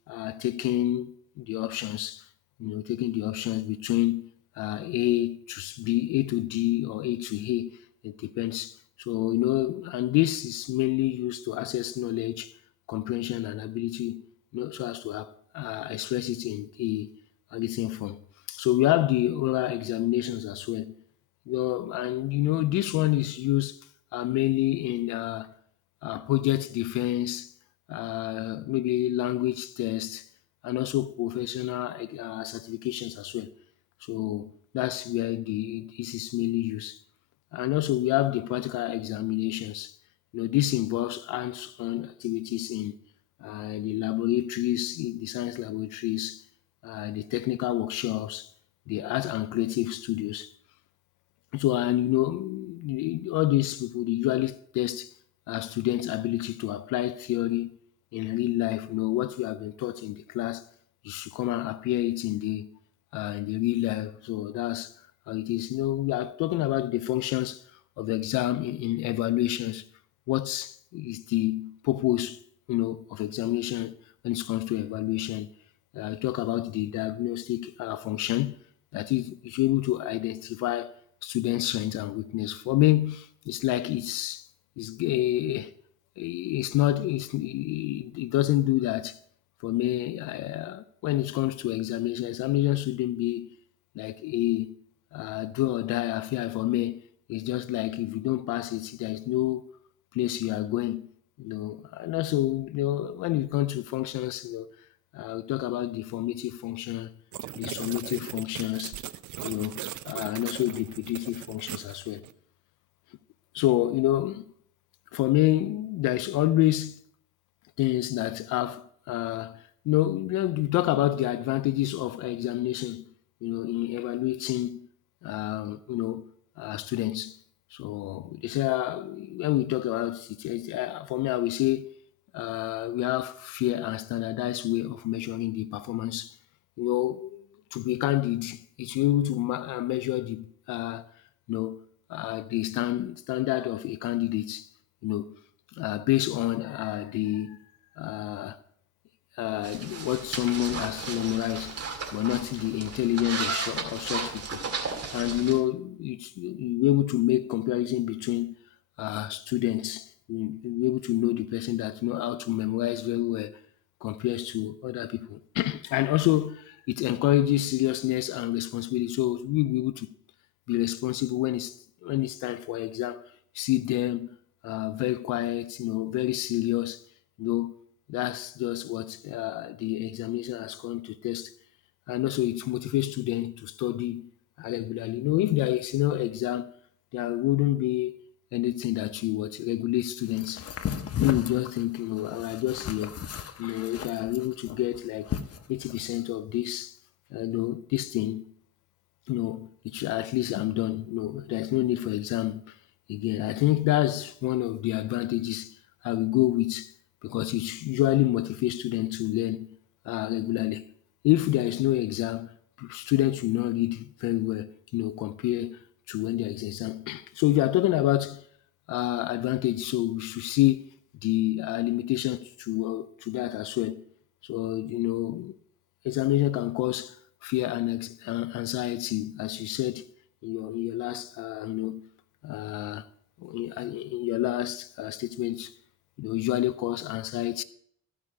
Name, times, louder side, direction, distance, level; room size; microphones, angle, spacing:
voice 1, 0.1-2.3 2.6-4.3 4.6-7.8 8.0-12.5 12.9-14.2 14.5-17.1 17.5-18.2 18.5-20.9 21.5-23.8 24.1-25.5 26.0-27.5 27.9-30.3 30.6-33.5 34.0-37.0 37.5-40.0 40.3-43.0 43.4-46.4 46.8-48.5 48.9-50.5 51.5-55.1 55.5-57.8 58.1-60.7 61.0-62.7 63.1-64.9 65.3-67.6 68.0-69.9 70.3-72.4 72.7-74.0 74.2-75.5 75.9-78.6 78.9-80.9 81.2-84.5 84.8-85.7 86.2-89.2 89.6-93.5 94.0-94.8 95.1-97.0 97.3-99.7 100.1-101.1 101.4-104.7 105.1-107.1 107.5-109.0 109.4-112.2 113.5-114.5 115.1-117.0 117.8-123.0 123.4-124.9 125.2-126.3 126.6-127.4 127.7-131.9 132.3-136.4 136.8-137.5 137.7-141.1 141.5-141.8 142.1-144.7 145.0-145.4 145.7-147.6 148.0-148.6 149.3-151.8 152.1-154.6 155.1-158.6 159.0-163.6 164.0-170.1 170.7-173.2 173.5-174.4 174.6-177.0 177.4-177.7 178.1-181.5 182.1-184.3 184.6-186.7 187.1-188.1 188.5-190.7 191.2-193.2 193.6-195.3 195.7-197.0 197.3-198.4 199.3-202.8 203.1-205.8 206.0-206.9 207.2-209.7 210.1-210.8 211.2-212.5 212.8-218.5 218.9-220.9 221.2-224.0 224.4-225.5 226.0-227.2 227.4-230.0 230.4-232.1 232.4-233.1 233.4-235.7 236.2-237.6, left 15 dB, 85° left, 0.5 m, -28 dB
sound 1, 107.3-112.3, right 13 dB, 75° right, 0.6 m, -39 dB
sound 2, 149.6-155.6, right 4 dB, 50° right, 2.2 m, -34 dB
sound 3, 190.3-196.2, left 8 dB, 50° left, 0.9 m, -35 dB
14.0 x 5.5 x 4.7 m
cardioid pair, 90°, 30 cm